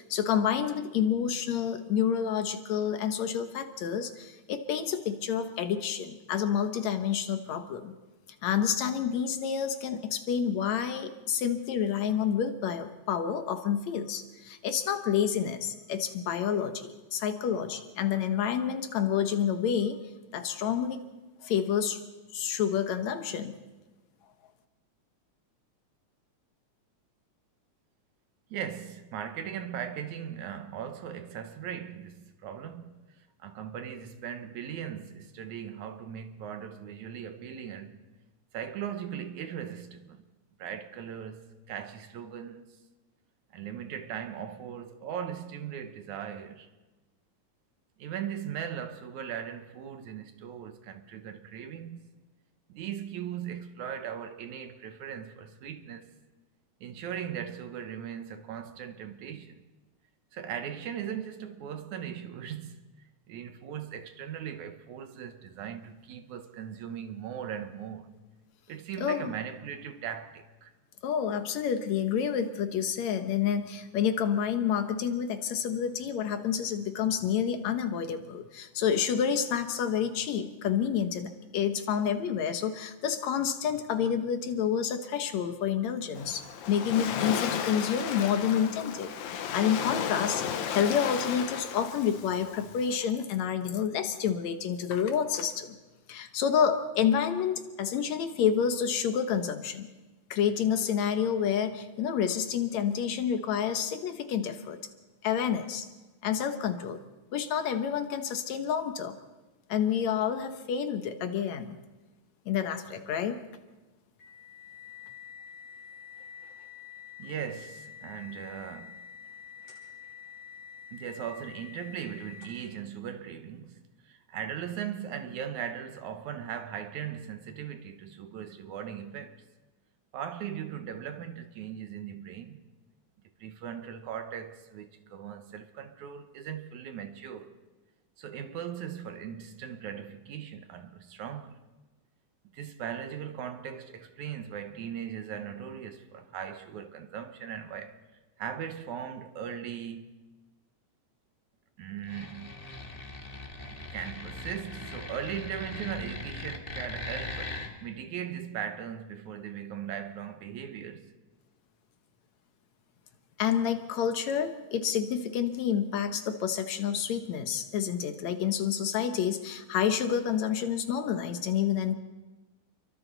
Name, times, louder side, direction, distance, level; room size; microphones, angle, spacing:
voice 1, 0.0-8.0 8.4-20.0 20.3-21.1 21.4-22.0 22.3-23.6 69.0-69.3 71.0-95.8 96.1-99.9 100.3-104.8 105.2-105.9 106.2-107.0 107.3-109.2 109.7-111.8 112.5-113.4 163.4-171.9, left 8 dB, 70° left, 2.4 m, -29 dB
voice 2, 28.5-33.1 33.4-38.0 38.5-40.2 40.6-42.7 43.5-46.7 48.0-52.1 52.7-56.1 56.8-59.6 60.3-62.8 63.3-68.1 68.7-70.7 117.2-119.0 120.9-129.4 130.1-132.6 133.4-137.5 138.2-141.6 142.5-148.0 148.4-150.1 151.8-152.5 153.9-161.1, right 9 dB, 85° right, 2.6 m, -39 dB
Waves surf, 86.2-93.0, left 8 dB, 90° left, 2.5 m, -34 dB
sound 1, 114.2-122.7, left 8 dB, 50° left, 9.1 m, -47 dB
sound 2, 152.0-157.7, left 2 dB, 25° left, 1.5 m, -40 dB
29.0 x 23.5 x 4.0 m
omnidirectional pair, 3.3 m